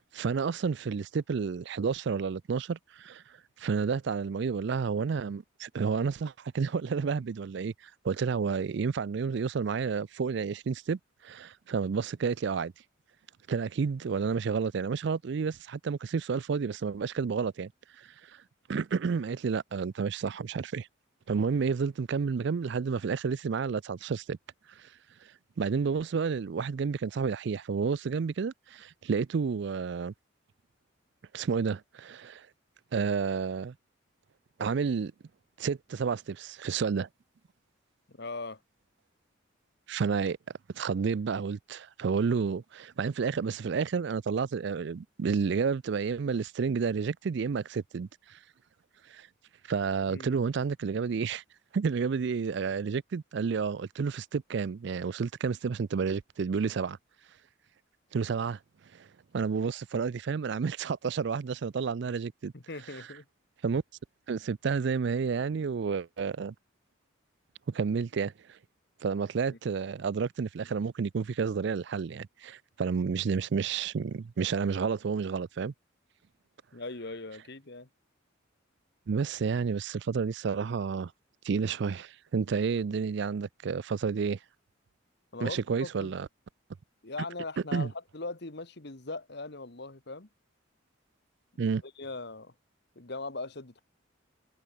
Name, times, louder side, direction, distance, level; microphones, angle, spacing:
voice 1, 0.1-3.2 3.6-12.7 13.5-17.7 18.0-18.4 18.7-20.9 21.3-24.4 24.8-24.9 25.6-30.1 31.3-32.5 32.9-33.7 34.6-35.1 35.6-37.1 39.9-40.4 40.7-48.4 49.1-49.3 49.7-51.4 51.7-57.0 58.1-58.6 58.9-59.1 59.3-62.5 63.6-63.8 64.3-66.5 67.7-68.6 69.0-75.7 79.1-81.1 81.4-84.4 85.4-86.3 87.7-87.9 91.6-91.8, right 5 dB, 60° right, 0.4 m, -30 dB
voice 2, 38.1-38.6 50.1-50.4 62.5-63.2 69.5-69.6 76.7-77.9 85.3-86.1 87.0-90.3 91.5-92.5 92.9-93.8, left 3 dB, 55° left, 1.5 m, -40 dB
head